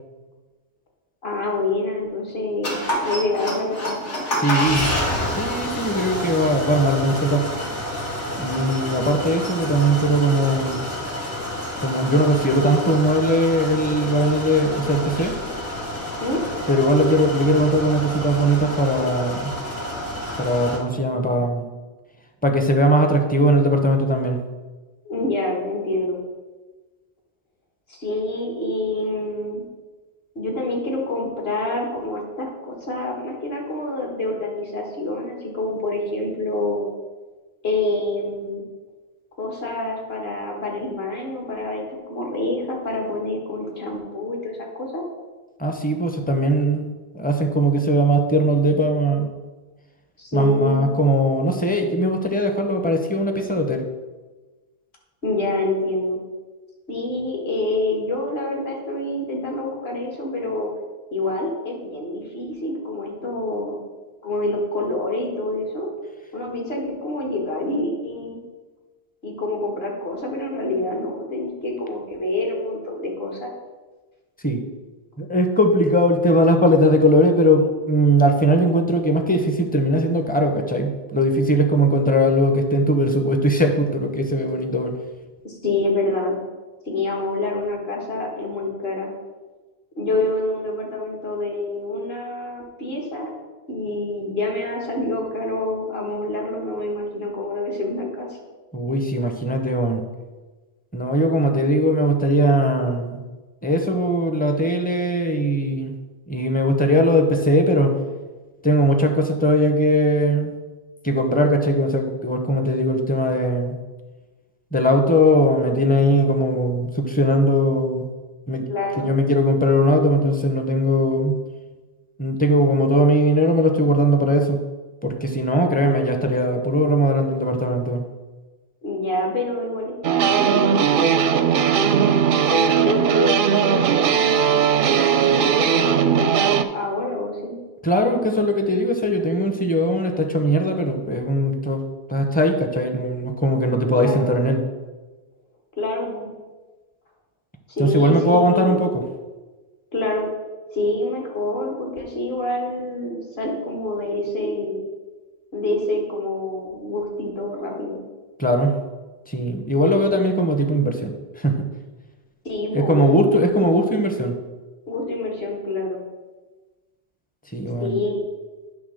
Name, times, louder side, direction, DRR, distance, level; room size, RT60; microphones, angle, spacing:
voice 1, 1.2-2.8 3.0-4.0 16.2-16.4 25.1-26.2 27.9-29.6 30.4-36.9 37.6-38.6 39.4-45.0 50.2-50.8 55.2-56.2 56.9-60.7 61.1-63.8 64.2-65.9 66.3-68.4 69.2-73.5 85.4-86.4 86.9-89.1 90.0-93.3 93.7-98.3 118.7-119.1 128.8-131.4 132.4-137.6 143.9-144.3 145.8-146.3 147.7-148.8 149.9-150.3 150.7-154.8 155.5-158.0 162.4-163.2 164.9-166.0 167.8-168.2, left 2 dB, 60° left, 0 dB, 2.0 m, -26 dB
sound 1, 2.6-20.8, left 1 dB, 75° left, 1.9 m, -28 dB
voice 2, 4.4-4.9 5.3-7.5 8.3-10.8 11.8-15.3 16.7-19.5 20.4-21.7 22.4-24.4 45.6-49.3 50.3-53.9 74.4-74.6 75.2-85.0 98.7-100.0 100.9-103.2 103.6-105.9 106.3-108.0 108.6-110.5 111.0-113.8 114.7-118.1 118.5-118.7 119.0-121.4 122.2-124.6 125.0-128.0 137.8-141.8 142.1-144.6 147.8-149.0 158.4-158.8 159.3-161.7 162.7-164.3 167.5-168.0, equal, 10° left, 4 dB, 0.6 m, -19 dB
sound 2, 130.0-136.6, right 8 dB, 60° right, 0.6 m, -18 dB
9.8 x 3.7 x 6.4 m, 1.2 s
omnidirectional pair, 1.2 m